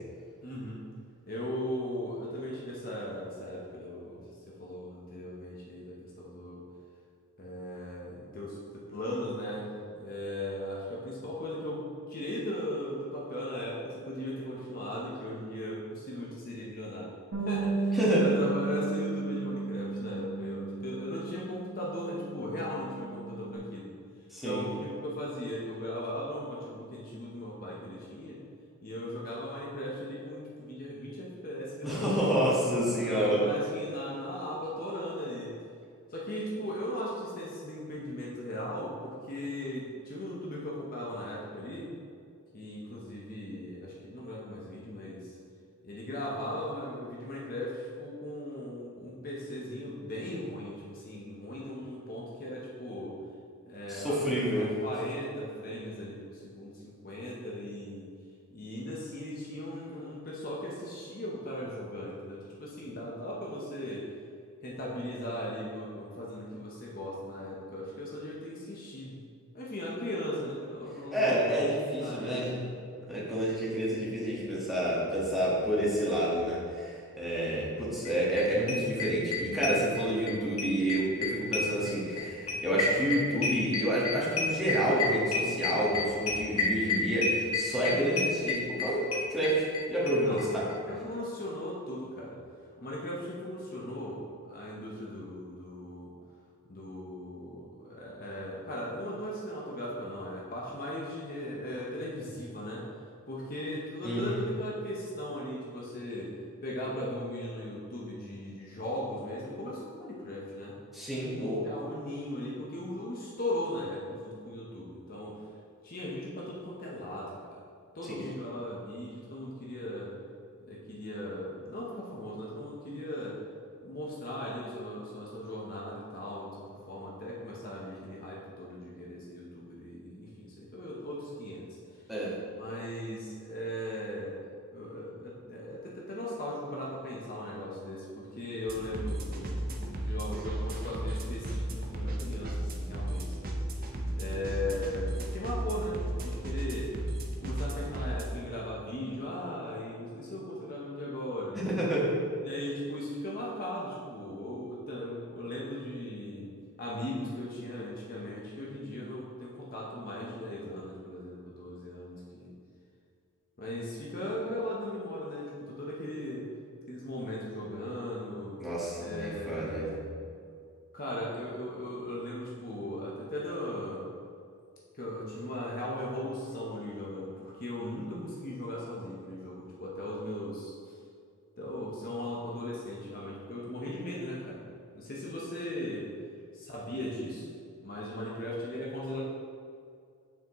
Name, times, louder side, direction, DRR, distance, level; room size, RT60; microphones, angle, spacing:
voice 1, 0.4-0.8 1.3-4.2 4.6-6.6 7.4-17.1 17.4-23.9 24.4-28.4 28.8-32.5 33.0-35.5 36.1-41.9 42.5-45.4 45.8-53.1 53.7-56.7 57.0-58.1 58.5-64.1 64.6-69.2 69.5-71.6 72.0-72.7 90.2-92.4 92.8-94.2 94.5-96.1 96.7-102.8 103.3-106.3 106.6-110.7 111.3-115.3 115.8-117.6 117.9-120.1 120.7-123.4 123.8-126.6 126.9-131.6 132.6-134.4 134.7-143.5 144.2-146.9 147.4-151.6 152.4-156.5 156.8-162.5 163.6-166.5 166.9-168.6 169.0-170.0 170.9-174.0 174.9-180.7 181.6-184.6 184.9-186.1 186.5-187.5 187.8-189.2, left 1 dB, 40° left, -4 dB, 0.9 m, -38 dB
Bass guitar, 17.3-23.6, right 4 dB, 90° right, 1.3 m, -34 dB
voice 2, 17.9-18.2 24.3-24.6 31.8-33.4 53.9-54.8 71.1-72.6 73.1-90.6 104.0-104.4 110.9-111.6 118.0-118.2 132.1-132.4 151.6-152.2 168.6-169.8, right 1 dB, ahead, -8 dB, 1.5 m, -29 dB
sound 1, 78.0-78.1 78.4-78.5 78.7-80.3 80.6-89.8 90.1-90.2 90.4-90.5 90.7-90.8, left 4 dB, 85° left, 1.4 m, -30 dB
sound 2, 138.7-148.3, right 1 dB, 40° right, 0.7 m, -34 dB
7.3 x 5.8 x 3.1 m, 2.2 s
head